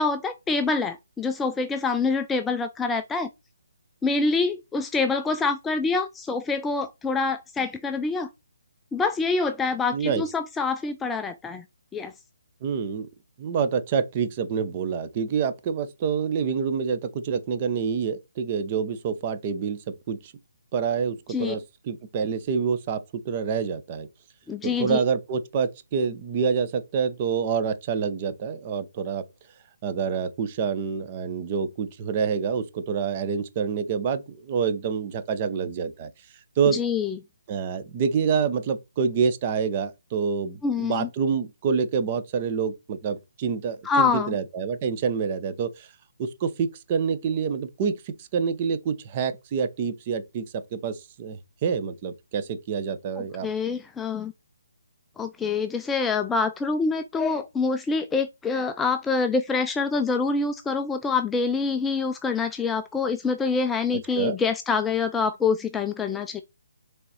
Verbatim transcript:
होता है टेबल है, जो सोफ़े के सामने जो टेबल रखा रहता है, मेनली उस टेबल को साफ कर दिया, सोफ़े को थोड़ा सेट कर दिया, बस यही होता है, बाकी तो सब नाइस। साफ ही पड़ा रहता है। यस। हुँ, बहुत अच्छा ट्रिक्स आपने बोला क्योंकि आपके पास तो लिविंग रूम में ज़्यादा कुछ रखने का नहीं है, ठीक है? जो भी सोफ़ा, टेबल सब कुछ पड़ा है उसको जी। थोड़ा स क्योंकि पहले से ही वो साफ-सुथरा रह जाता है। तो जी, थोड़ा जी। अगर पोंछ-पाछ के दिया जा सकता है तो और अच्छा लग जाता है और थोड़ा अगर कुशन एंड जो कुछ रहेगा उसको थोड़ा अरेंज करने के बाद वो एकदम झकाझक लग जाता है। तो जी। अ, देखिएगा मतलब कोई गेस्ट आएगा तो हुँ। बाथरूम को लेके बहुत सारे लोग मतलब चिंता चिंतित हाँ। रहता है, वह टेंशन में रहता है। तो उसको फिक्स करने के लिए मतलब क्विक फिक्स करने के लिए कुछ हैक्स या टिप्स या ट्रिक्स आपके पास है? मतलब कैसे किया जाता है? ओके, आप हाँ। ओके, जैसे अ, बाथरूम में तो मोस्टली एक अ, आप रिफ्रेशर तो ज़रूर यूज़ करो, वो तो आप डेली ही यूज़ करना चाहिए आपको। इसमें तो ये है नहीं कि अच्छा, गेस्ट आ गए हो तो आपको उसी टाइम करना चाहिए।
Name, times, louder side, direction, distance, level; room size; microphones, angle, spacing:
voice 1, 0.0-3.3 4.0-8.3 8.9-11.6 11.9-12.1 21.3-21.6 24.5-25.0 36.7-37.2 40.6-41.1 43.8-44.4 53.2-54.3 55.2-66.4, left 4 dB, 10° left, 0.4 m, -26 dB
voice 2, 9.9-10.2 12.6-13.1 13.4-20.3 20.7-21.6 21.9-24.1 24.8-29.2 29.8-36.1 36.6-36.8 37.5-45.9 46.2-53.5 64.2-64.4, right 6 dB, 30° right, 0.8 m, -27 dB
6.6 x 3.6 x 4.2 m
figure-of-eight pair, 140°, 0 cm